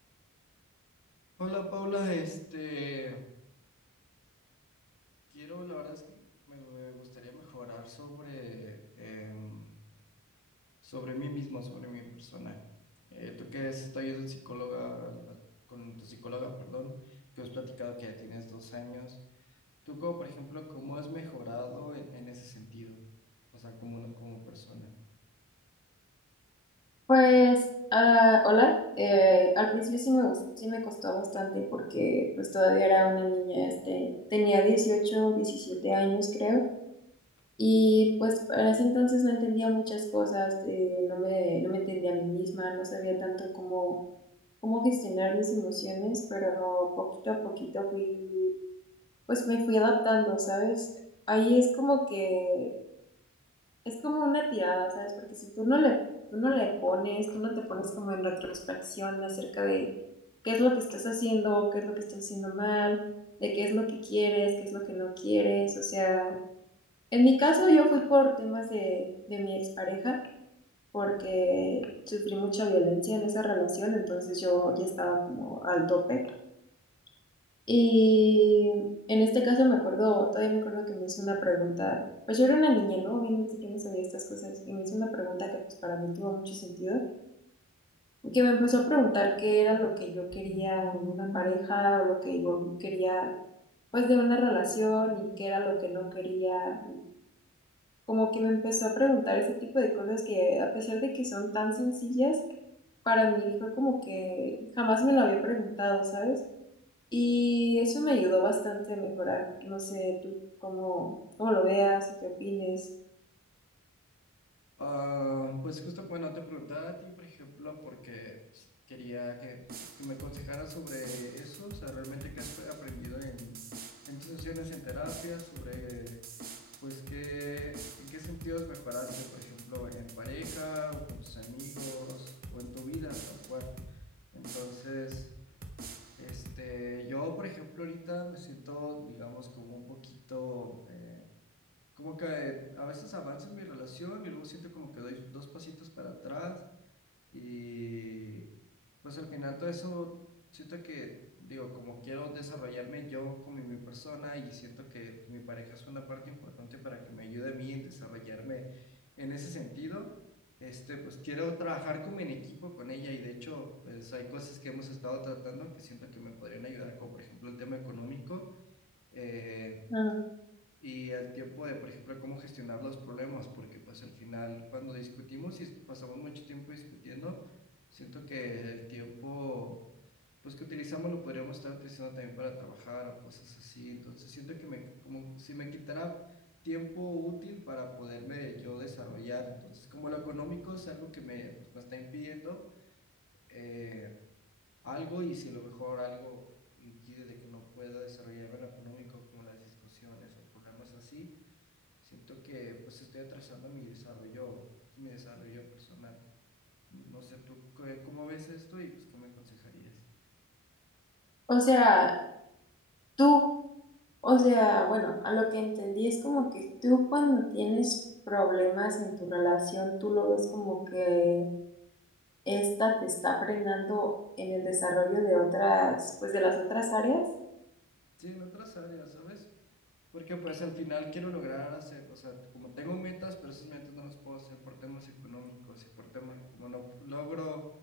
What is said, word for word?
Hola Paula, este, quiero, la verdad es que me, me gustaría mejorar sobre, em, sobre mí mismo, sobre mi persona. Eh, tú que estoy psicóloga, con tu psicóloga, perdón, que has platicado que ya tienes dos años. Tú como, por ejemplo, ¿cómo has mejorado en, en ese sentido? O sea, como, como persona. Pues, ah, hola, eh, al principio sí me, gust- sí me costó bastante porque pues todavía era una niña, este, tenía dieciocho diecisiete años creo, y pues para ese entonces no entendía muchas cosas, eh, no me, no me entendía a mí misma, no sabía tanto cómo, cómo gestionar mis emociones, pero poquito a poquito fui, pues me fui adaptando, ¿sabes? Ahí es como que es como una tirada, ¿sabes? Porque si tú no le, tú no le pones, tú no te pones como en retrospección acerca de qué es lo que estás haciendo, qué es lo que estás haciendo mal, de qué es lo que quieres, qué es lo que no quieres. O sea, en mi caso yo fui por temas de, de mi expareja, porque sufrí mucha violencia en esa relación, entonces yo ya estaba como al tope. Y en este caso me acuerdo, todavía me acuerdo que me hizo una pregunta, pues yo era una niña, ¿no? Obviamente yo no sabía estas cosas, y me hizo una pregunta que pues para mí tuvo mucho sentido, que me empezó a preguntar qué era lo que yo quería en una pareja, o lo que yo quería pues de una relación, y qué era lo que no quería. Como que me empezó a preguntar ese tipo de cosas que a pesar de que son tan sencillas, para mí fue como que jamás me lo había preguntado, ¿sabes? Y eso me ayudó bastante a mejorar. No sé tú cómo, cómo lo veas, qué opines. Ah, pues justo, bueno, te preguntaba a ti, por ejemplo, porque pues, quería que, que me aconsejaras sobre eso, o sea, realmente qué has aprendido en, en tus sesiones en terapia, sobre, pues, qué, en qué sentidos mejoraste, por ejemplo, en pareja, o con tus amigos, o en tu vida, tal cual. Entonces, este, yo, por ejemplo, ahorita me siento, digamos, como un poquito... eh, como que a veces avanzo en mi relación y luego siento como que doy dos pasitos para atrás y pues al final todo eso siento que, digo, como quiero desarrollarme yo como mi persona y siento que mi pareja es una parte importante para que me ayude a mí en desarrollarme en ese sentido, este, pues quiero trabajar como en equipo con ella y de hecho pues hay cosas que hemos estado tratando que siento que me podrían ayudar, como por ejemplo el tema económico. eh, Ah, y el tiempo de, por ejemplo, cómo gestionar los problemas, porque pues al final cuando discutimos y pasamos mucho tiempo discutiendo, siento que el tiempo pues que utilizamos lo podríamos estar utilizando también para trabajar o cosas así, entonces siento que me, como si me quitara tiempo útil para poderme yo desarrollar, entonces como lo económico es algo que me, pues, me está impidiendo eh, algo y si a lo mejor algo impide de que no pueda desarrollarme en lo económico como las discusiones o problemas así, siento que pues estoy atrasando mi desarrollo, pues, mi desarrollo personal. No sé tú cómo ves esto y pues qué me aconsejarías. o sea, tú, o sea, bueno, a lo que entendí es como que tú cuando tienes problemas en tu relación, tú lo ves como que esta te está frenando en el desarrollo de otras, pues de las otras áreas. Sí, en otras áreas, ¿sabes? Porque pues al final quiero lograr hacer, o sea, como tengo metas, pero esas metas no las puedo hacer por temas económicos y por temas, como no logro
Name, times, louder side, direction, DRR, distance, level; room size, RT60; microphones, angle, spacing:
voice 1, 1.4-3.2 5.3-6.2 6.5-9.7 10.8-12.6 13.1-15.4 15.7-19.2 19.9-23.0 23.5-24.9 114.8-126.2 126.8-133.7 134.3-135.3 136.2-141.3 142.0-146.6 147.3-148.5 149.0-150.1 150.5-158.9 159.2-160.1 160.6-168.4 169.1-169.8 170.8-177.4 177.9-179.8 180.4-186.1 186.6-192.6 193.5-194.1 194.8-196.4 196.8-201.3 202.1-204.6 205.0-206.2 206.9-210.0 228.2-229.5 230.1-237.6, left 1 dB, 75° left, 3 dB, 2.0 m, -41 dB
voice 2, 27.1-27.6 27.9-36.6 37.6-44.0 44.6-48.5 49.3-50.8 51.3-52.7 53.8-56.0 56.3-59.9 60.4-63.0 63.4-66.4 67.1-70.2 70.9-76.2 77.7-87.0 88.2-93.3 93.9-97.0 98.1-99.4 99.7-102.3 103.0-106.4 107.1-110.3 110.6-111.1 111.4-112.8 169.9-170.1 211.5-212.1 213.2-213.4 214.2-217.9 218.3-221.5 222.5-227.2, left 1 dB, 20° left, 1 dB, 1.5 m, -27 dB
sound 1, 119.6-134.0 134.4-135.3 135.6-136.6, right 3 dB, 40° right, 1.2 m, -46 dB
18.0 x 7.0 x 4.7 m, 0.80 s
head